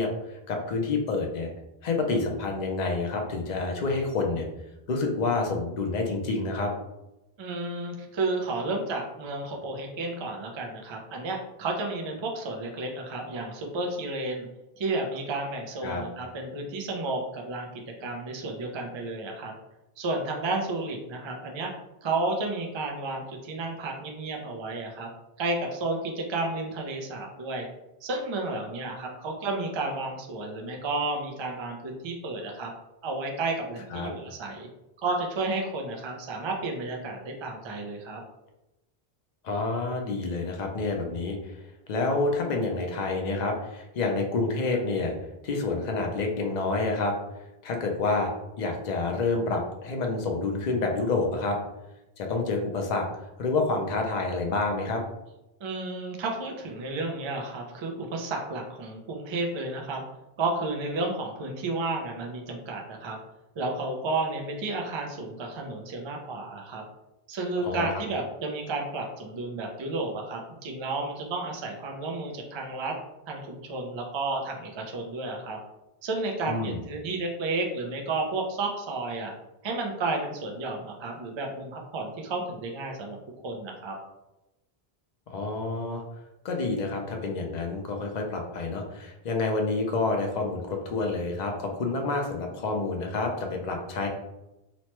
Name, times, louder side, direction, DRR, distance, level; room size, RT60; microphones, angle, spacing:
voice 1, 0.0-1.5 1.8-4.5 4.9-6.7 15.8-16.0 33.9-34.1 39.4-41.6 41.9-45.1 45.4-47.1 47.6-48.3 48.6-51.6 52.2-53.0 53.4-55.0 67.6-67.9 76.5-76.8 85.3-86.0 86.4-94.1, left 3 dB, 50° left, 2 dB, 0.6 m, -28 dB
voice 2, 7.4-14.5 14.8-17.7 18.0-19.5 20.0-21.7 22.0-25.1 25.4-27.7 28.0-32.7 33.0-34.7 35.0-38.2 55.6-60.0 60.4-63.2 63.6-66.8 67.3-72.9 73.3-75.6 76.0-79.3 79.6-83.2 83.4-84.0, right 2 dB, 50° right, 1 dB, 0.3 m, -32 dB
3.0 x 2.1 x 2.9 m, 0.94 s
omnidirectional pair, 1.0 m